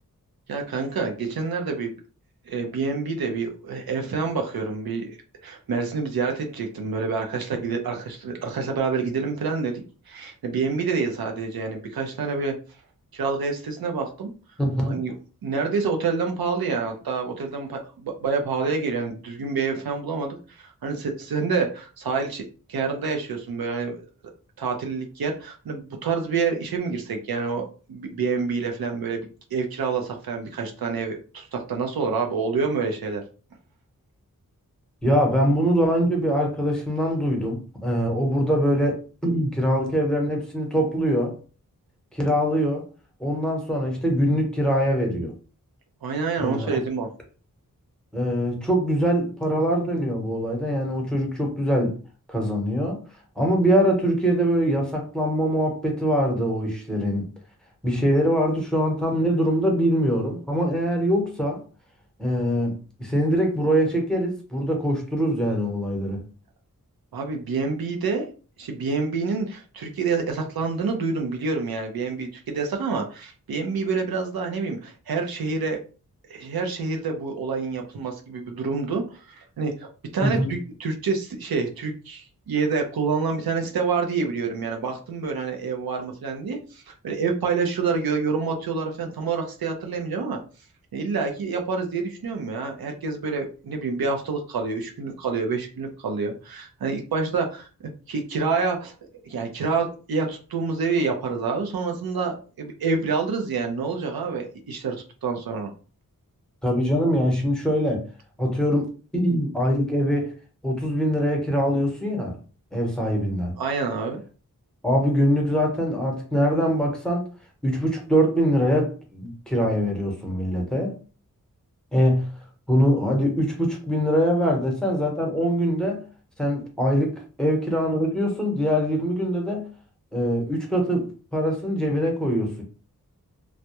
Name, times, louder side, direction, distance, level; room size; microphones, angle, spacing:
voice 1, 0.5-1.9 2.5-5.2 5.4-12.5 13.1-14.3 14.9-15.1 15.4-22.4 22.7-24.0 24.6-33.2 46.0-47.1 67.1-68.3 68.6-75.8 76.3-90.4 90.9-97.7 98.1-98.9 99.2-105.7 113.6-114.2, right 4 dB, 85° right, 0.5 m, -27 dB
voice 2, 14.6-15.0 35.0-41.4 42.1-42.8 43.2-45.3 46.4-46.8 48.1-52.0 52.3-53.0 53.4-57.3 57.8-61.6 62.2-66.2 80.2-80.5 106.6-108.0 108.4-110.3 110.6-112.4 112.7-113.5 114.8-117.3 117.6-120.9 121.9-122.3 122.7-126.0 126.4-129.7 130.1-132.6, equal, ahead, 0.8 m, -23 dB
2.2 x 2.1 x 2.8 m
wide cardioid pair, 60°, 35 cm